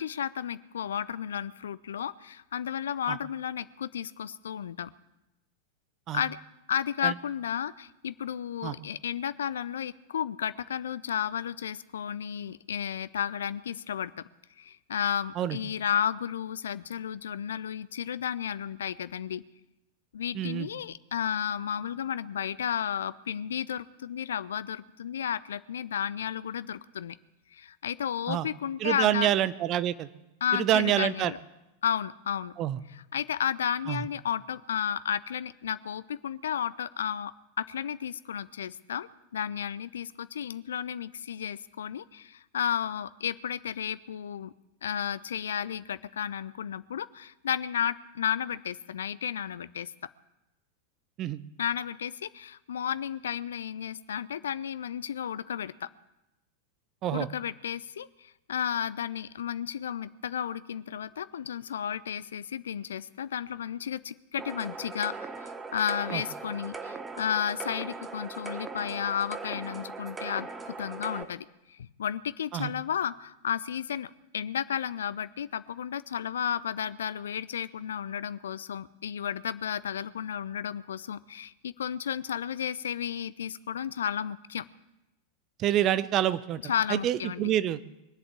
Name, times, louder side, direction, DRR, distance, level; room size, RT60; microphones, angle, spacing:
voice 1, 0.0-4.9 6.1-6.4 6.7-14.1 14.6-19.4 20.1-27.2 27.5-29.3 30.4-31.4 31.8-32.5 32.9-37.3 37.6-44.5 44.8-49.9 51.6-55.9 57.1-84.6 86.6-87.5, left 9 dB, 65° left, 17 dB, 0.6 m, -33 dB
voice 2, 20.3-20.7 28.3-28.5 28.8-30.1 30.5-31.3 32.6-32.8 33.9-34.0 51.2-51.4 57.0-57.3 66.1-66.2 72.5-72.7 85.6-86.6 86.9-87.8, right 12 dB, 35° right, 15 dB, 0.7 m, -27 dB
sound 1, 64.4-71.2, right 4 dB, 15° right, 1.2 m, -40 dB
22.5 x 8.0 x 7.3 m, 0.94 s
figure-of-eight pair, 90°, 0 cm